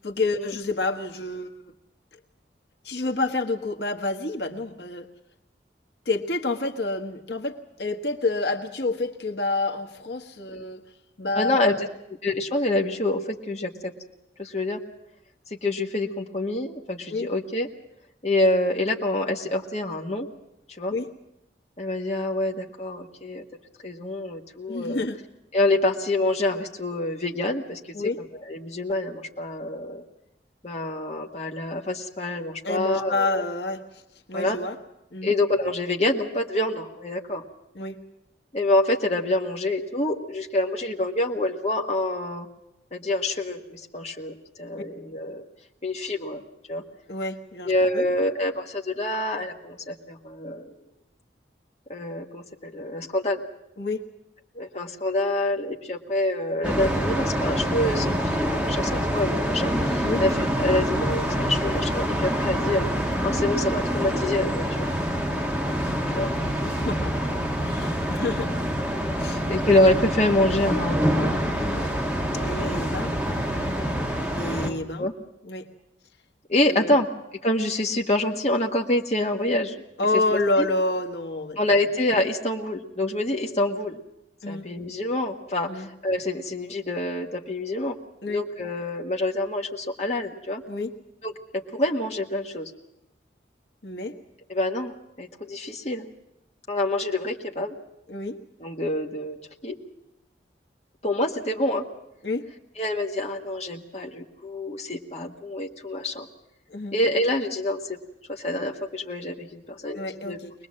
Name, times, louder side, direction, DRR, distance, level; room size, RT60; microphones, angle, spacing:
voice 1, 0.0-1.5 2.8-5.1 6.0-10.8 11.2-11.8 17.1-17.3 20.9-21.1 24.7-25.2 27.9-28.2 32.6-33.8 34.3-34.8 35.1-35.3 37.7-38.0 47.1-48.1 53.8-54.0 60.0-60.2 66.6-67.2 67.6-68.5 69.2-69.4 71.6-71.9 72.3-73.2 74.3-75.1 75.4-75.7 76.7-77.0 80.0-81.6 84.4-84.7 85.7-85.9 88.2-88.4 90.7-90.9 93.8-94.1 98.1-98.4 102.2-102.5 106.7-107.0 110.0-110.5, left 2 dB, 65° left, 3 dB, 1.4 m, -28 dB
voice 2, 11.3-11.9 12.2-13.9 14.4-14.8 15.6-17.7 18.2-20.3 20.8-20.9 21.8-23.4 23.8-25.0 25.5-27.8 28.2-30.0 30.6-33.4 34.3-34.6 35.2-37.4 38.5-42.5 42.9-44.3 44.6-45.4 45.8-46.8 47.6-50.8 51.9-53.4 54.5-62.8 63.2-64.9 66.1-66.3 69.5-71.2 72.6-72.8 74.6-75.1 76.5-77.1 77.4-79.8 80.3-80.7 81.6-84.0 84.5-88.0 88.3-90.6 91.2-92.7 94.5-96.1 96.7-97.7 98.6-99.4 99.6-99.8 101.0-101.8 102.8-106.3 106.9-108.0 108.3-110.4, left 1 dB, 35° left, 0 dB, 1.5 m, -26 dB
sound 1, 56.6-74.7, equal, 5° right, 1.9 m, -26 dB
23.5 x 20.0 x 7.6 m, 0.88 s
head